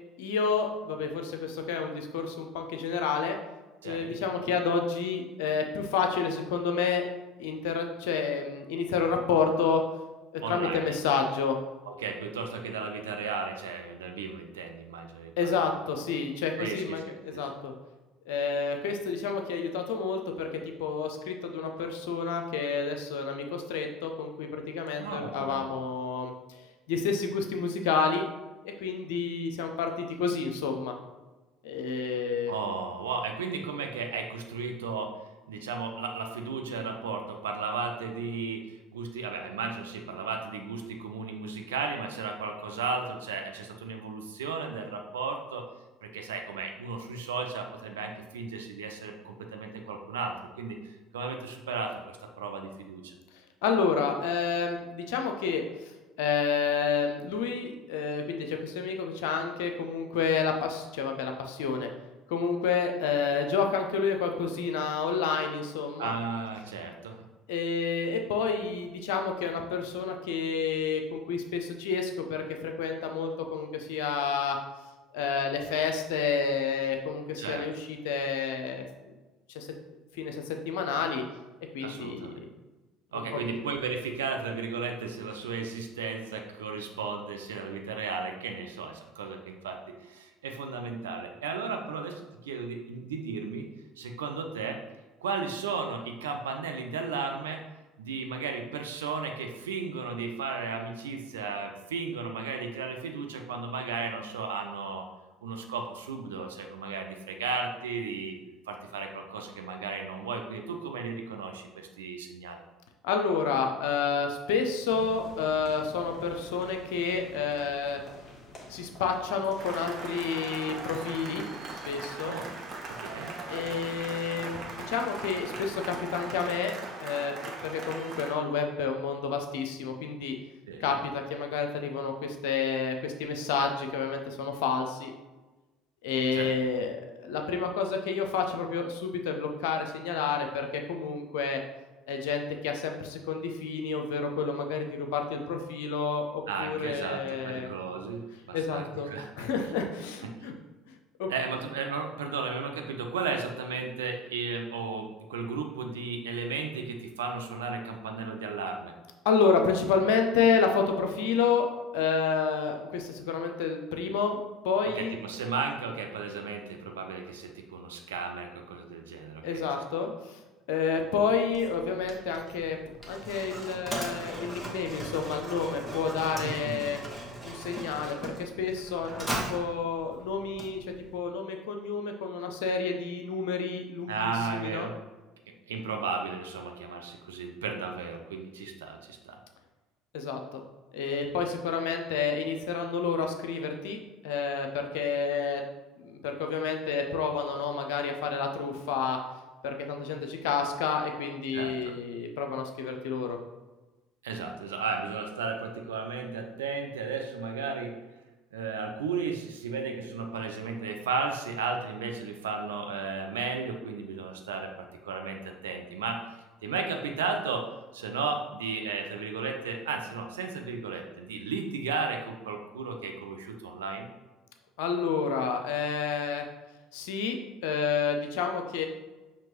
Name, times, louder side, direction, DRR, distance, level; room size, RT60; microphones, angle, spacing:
voice 1, 0.2-3.4 3.8-7.0 7.4-9.8 10.3-11.6 15.4-17.7 18.3-26.6 26.9-28.3 28.6-30.9 31.6-32.5 53.6-55.9 56.2-61.9 62.3-66.2 67.5-74.6 75.1-78.9 79.5-79.7 80.1-81.2 81.7-82.3 83.1-83.7 113.0-118.0 118.7-121.4 121.9-122.4 123.5-130.4 130.8-135.1 136.0-141.6 142.1-147.7 148.5-149.1 149.4-150.5 151.2-151.3 159.2-161.7 161.9-164.4 164.6-165.2 169.4-170.4 170.7-177.0 177.4-184.9 190.1-190.6 190.9-195.6 196.0-199.2 199.6-203.4 224.8-226.4 226.9-228.9, left 6 dB, 70° left, 5 dB, 0.4 m, -30 dB
voice 2, 3.8-4.5 10.4-10.9 11.9-15.8 16.6-17.0 17.3-17.5 25.0-25.7 32.5-35.2 35.5-45.6 46.0-53.1 66.0-67.2 77.4-77.7 81.8-82.4 83.1-93.7 94.0-94.8 95.2-97.6 98.0-105.1 105.4-108.4 108.7-112.6 122.2-122.5 122.9-123.8 130.7-130.9 136.3-136.5 146.5-149.5 150.2-150.5 151.3-159.0 164.9-169.8 176.4-176.9 184.1-184.9 185.5-189.4 201.5-201.9 204.2-208.0 208.5-216.3 216.6-217.7 217.9-224.1, right 5 dB, 80° right, 5 dB, 0.4 m, -35 dB
sound 1, 114.9-126.5, left 1 dB, 35° left, 1.1 m, -50 dB
Cheering / Applause, 119.6-128.3, right 3 dB, 45° right, 0.8 m, -40 dB
Mechanisms, 171.5-181.2, right 1 dB, 10° right, 1.1 m, -39 dB
5.9 x 2.9 x 3.0 m, 1.1 s
figure-of-eight pair, 55°, 0 cm